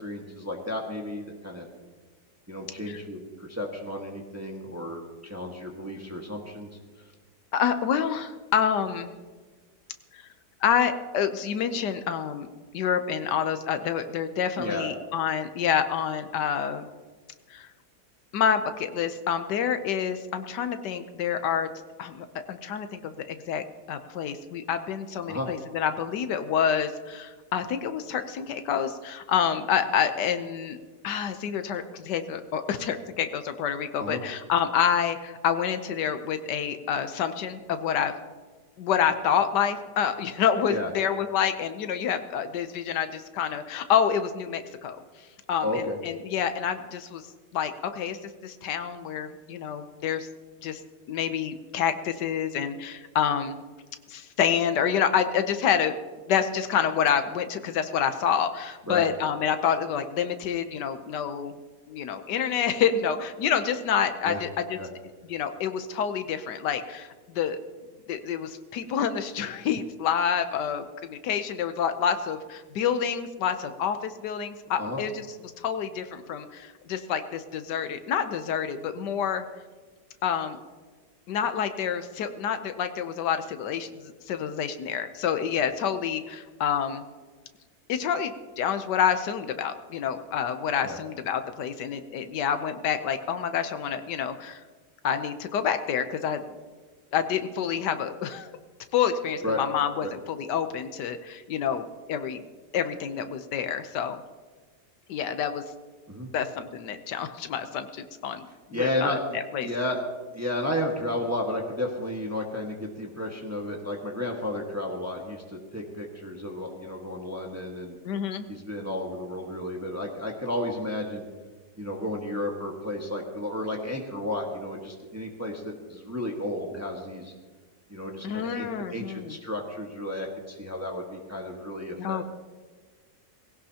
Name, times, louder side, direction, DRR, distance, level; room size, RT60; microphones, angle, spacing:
voice 1, 0.0-1.7 2.5-5.0 5.3-6.7 14.6-14.9 25.3-25.5 34.0-34.2 40.7-40.9 45.6-46.0 58.9-59.0 64.2-64.4 64.8-64.9 74.8-75.0 90.8-91.0 99.4-99.6 100.0-100.1 106.1-106.3 108.7-109.2 109.6-110.0 110.3-118.0 118.5-121.3 121.8-127.3 127.9-132.2, left 1 dB, 10° right, 0 dB, 1.4 m, -32 dB
voice 2, 7.5-9.1 10.1-10.3 10.6-12.5 12.7-16.9 17.5-17.7 18.3-21.7 22.0-30.8 31.0-38.1 38.8-47.2 47.5-50.3 50.6-50.8 51.1-53.6 54.1-55.9 56.2-61.5 61.9-64.8 65.3-67.6 68.1-75.3 75.6-79.5 80.2-80.6 81.3-87.0 87.9-94.6 95.0-96.4 97.1-98.5 98.9-102.4 102.7-104.2 105.1-105.6 106.3-109.7 118.0-118.5 128.2-129.4 132.0-132.2, left 8 dB, 90° left, 9 dB, 1.4 m, -28 dB
19.0 x 17.0 x 2.9 m, 1.4 s
omnidirectional pair, 1.8 m